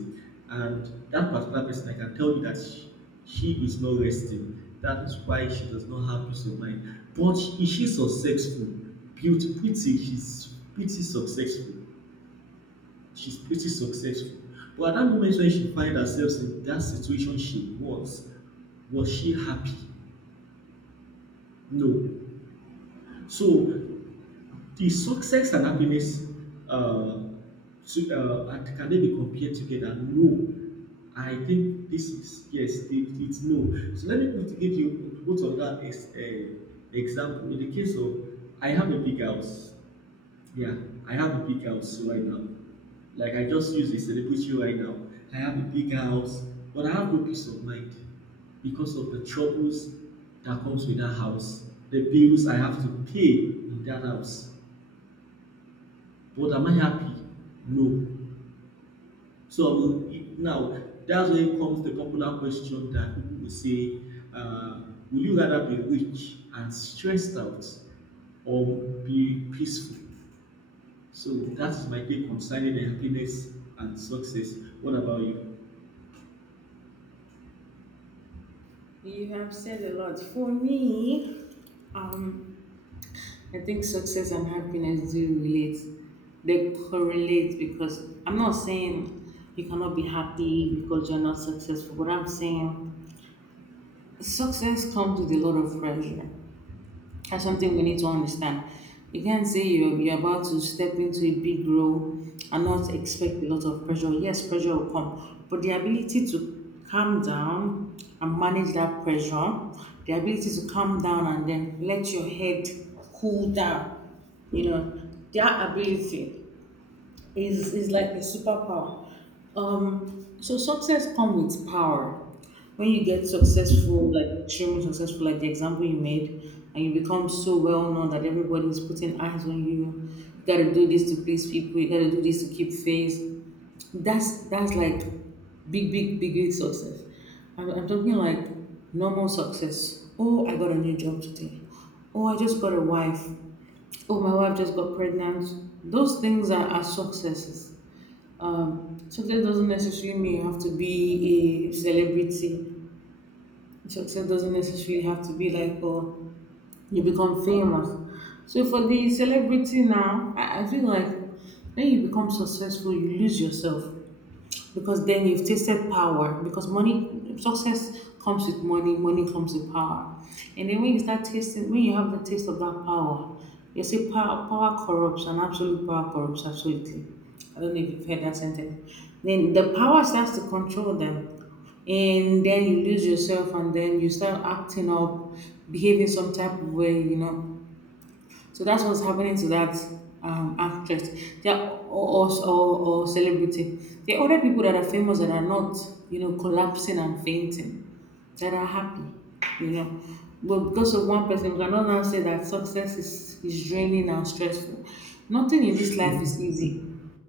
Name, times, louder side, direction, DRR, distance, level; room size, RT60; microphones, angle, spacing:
voice 1, 0.5-0.8 1.1-2.7 3.3-4.4 4.8-6.8 7.2-8.7 9.2-10.5 10.8-11.6 13.2-14.2 14.8-18.0 18.9-19.6 21.7-22.0 23.3-23.7 24.8-26.2 26.7-27.2 27.9-30.4 31.2-32.1 32.5-33.7 34.0-36.5 36.9-38.1 38.6-39.4 40.5-40.7 41.1-42.4 43.2-45.0 45.3-46.3 46.7-47.8 48.8-49.8 50.4-51.5 51.9-53.4 53.7-54.4 56.4-56.9 57.7-58.0 59.6-60.7 61.1-63.9 64.3-64.8 65.1-67.7 68.5-68.8 69.1-69.8 71.1-73.2 73.8-74.5 74.8-75.3 123.4-123.8 205.7-206.2, right 1 dB, 50° right, 2 dB, 2.6 m, -26 dB
voice 2, 79.0-81.3 81.9-82.4 83.1-85.8 86.4-88.0 88.3-89.1 89.6-92.7 94.2-96.3 97.2-102.0 102.5-106.5 106.8-107.8 108.2-113.9 114.5-114.9 115.3-116.3 117.4-119.2 119.5-120.0 120.4-122.1 122.8-126.3 126.7-129.9 130.5-133.2 133.9-135.0 135.7-136.9 137.3-138.4 138.9-139.9 140.2-141.8 142.1-143.3 144.1-145.5 145.8-147.6 148.4-148.8 149.1-152.6 153.8-156.1 156.9-161.2 161.8-163.9 164.5-173.2 173.8-177.0 177.6-181.2 181.9-187.4 188.3-189.9 190.2-197.8 198.4-199.1 199.4-206.7, right 1 dB, 20° right, 2 dB, 2.5 m, -25 dB
17.0 x 9.4 x 5.8 m, 0.95 s
cardioid pair, 55°, 34 cm